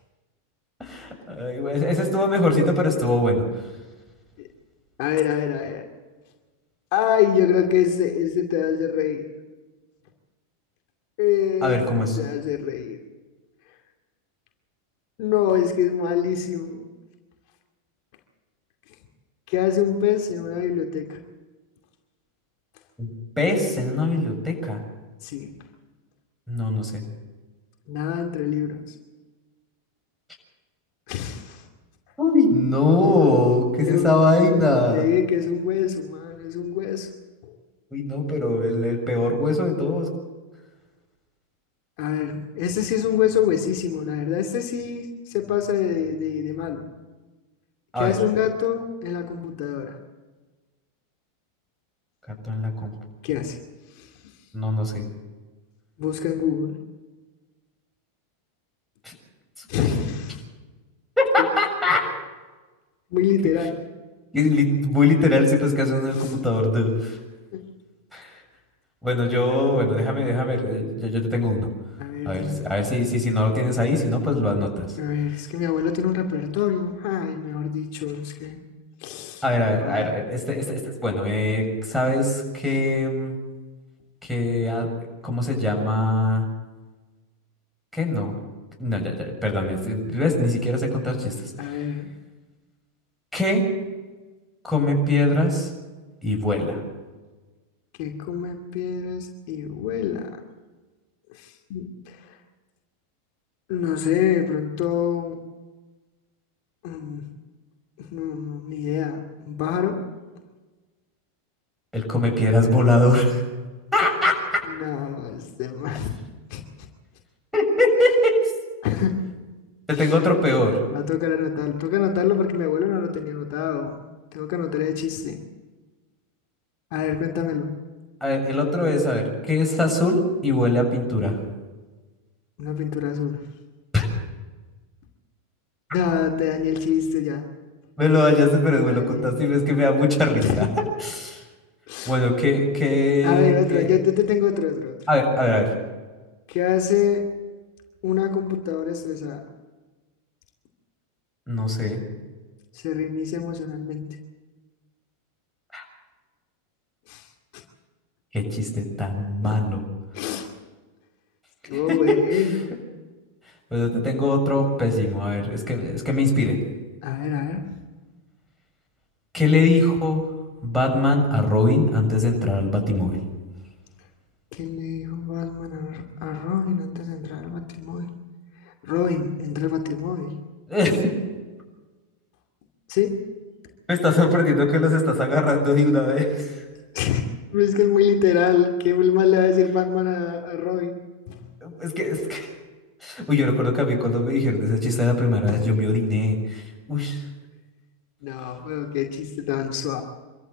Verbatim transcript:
Ay, güey, ese ese estuvo mejorcito, pero estuvo bueno. A ver, a ver, a ver. Ay, yo creo que ese, ese te hace reír. A ver, ¿cómo Eh, te es? hace reír. No, es que es malísimo. ¿Qué hace un pez en una biblioteca? ¿Pez en una biblioteca? Sí, No, no sé. nada entre libros. Uy, no, ¿qué es esa Te, te dije vaina? que es un hueso, man, es un hueso. Uy, no, pero el, el peor hueso de todos. A ver, este sí es un hueso huesísimo, la verdad, este sí se pasa de, de, de malo. A ¿Qué hace un ver, gato en la computadora? gato en la compu. ¿Qué hace? No, no sé. Busca en Google. Muy literal. Y li- Muy literal, si pues que hace en el computador. de- Bueno, yo, bueno, déjame, déjame, eh, yo, yo te tengo uno. A ver, A ver, dime. a ver si, si, si no lo tienes ahí, si no, pues lo anotas. A ver, es que mi abuelo tiene un repertorio. Ay, mejor dicho, es que. A ver, a ver, a ver, a ver, este, este, este es bueno. Eh, ¿sabes qué, qué, ah, cómo se llama? ¿Qué no? No, ya, ya, perdón, es- ¿ves? Ni siquiera sé contar chistes. A ver, ¿Qué come piedras y vuela? que come piedras y vuela. No sé, de pronto. mm, no, no, ni idea. ¿Un pájaro? El come piedras volador. No, este man. Te tengo otro Va a peor. tocar anotarlo. Toca anotarlo porque mi abuelo no lo tenía anotado. Tengo que anotar el chiste. A ver, cuéntamelo. A ver, el otro es, a ver, ¿qué es azul y huele a pintura? Una pintura azul. No, te dañé el chiste ya. Me lo dañaste, pero me lo contaste y ves que me da mucha risa. Bueno, ¿qué, A ver, qué, otro. Yo, yo qué? te tengo otro, otro, otro. A ver, a ver, a ver. ¿Qué hace una computadora estresada? No sé. Se reinicia emocionalmente. Qué chiste tan malo. Estuvo bueno. Pero te tengo otro pésimo. A ver, es que, es que me inspire. A ver, a ver. ¿Qué le dijo Batman a Robin antes de entrar al Batimóvil? ¿Qué le dijo Batman a, a Robin antes de entrar al Batimóvil? Robin, entra al Batimóvil. ¿Sí? Me está sorprendiendo que los estás agarrando de una vez. Es que es muy literal. ¿Qué mal le va a decir Batman a, a Robin? Es que, es que. Uy, yo recuerdo que a mí cuando me dijeron ese chiste la primera vez, yo me oriné. Uy, No, pero qué chiste tan suave.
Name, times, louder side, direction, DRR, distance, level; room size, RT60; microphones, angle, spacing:
voice 1, 0.8-3.4 11.6-12.2 23.0-23.1 23.4-24.8 26.5-27.0 32.2-35.0 37.9-40.1 47.9-48.2 52.4-52.9 54.5-55.0 59.0-59.1 59.8-59.9 61.2-62.1 64.3-67.2 68.1-68.3 69.0-71.7 72.2-74.9 79.4-83.3 84.2-84.9 85.2-86.5 87.9-88.3 88.8-91.3 91.6-91.8 93.3-93.6 94.6-95.7 96.2-96.8 111.9-113.4 113.9-114.6 117.5-118.4 119.9-120.8 128.2-131.4 133.9-134.1 138.0-140.7 141.0-141.4 142.1-143.9 145.1-145.7 151.5-152.0 155.7-155.8 158.3-159.8 161.9-162.2 163.7-166.6 169.3-170.2 170.6-173.2 180.7-181.0 183.9-186.6 191.6-192.5 193.0-197.2, left 2 dB, ahead, -1 dB, 7.1 m, -21 dB
voice 2, 5.0-5.9 6.9-9.3 11.2-13.0 15.2-16.9 19.5-21.2 25.2-25.6 27.9-28.9 31.1-31.6 33.8-34.2 34.9-37.1 42.0-46.8 48.0-49.9 53.2-53.6 54.0-54.1 56.0-56.8 59.7-60.4 63.1-63.8 66.1-66.3 67.5-67.7 72.0-72.7 75.0-78.6 79.0-79.4 79.8-80.1 91.6-92.1 98.0-100.4 101.3-102.2 103.7-105.4 106.8-107.2 108.1-110.0 114.7-116.1 116.5-116.6 118.8-119.4 119.9-120.1 120.9-124.0 124.3-125.4 126.9-127.7 132.6-133.5 135.9-137.5 138.7-139.4 140.4-140.7 141.9-142.2 143.2-144.9 146.5-147.3 148.0-149.4 152.7-154.0 157.1-157.2 157.5-157.6 159.4-159.7 160.1-160.5 161.7-162.7 167.0-167.7 174.5-178.1 178.8-180.3 182.9-183.2 186.9-187.2 187.5-191.0 191.3-191.4 195.5-195.7 198.2-200.0, left 9 dB, 55° left, 3 dB, 2.4 m, -24 dB
25.5 x 14.0 x 8.1 m, 1.3 s
hypercardioid pair, 105°, 0 cm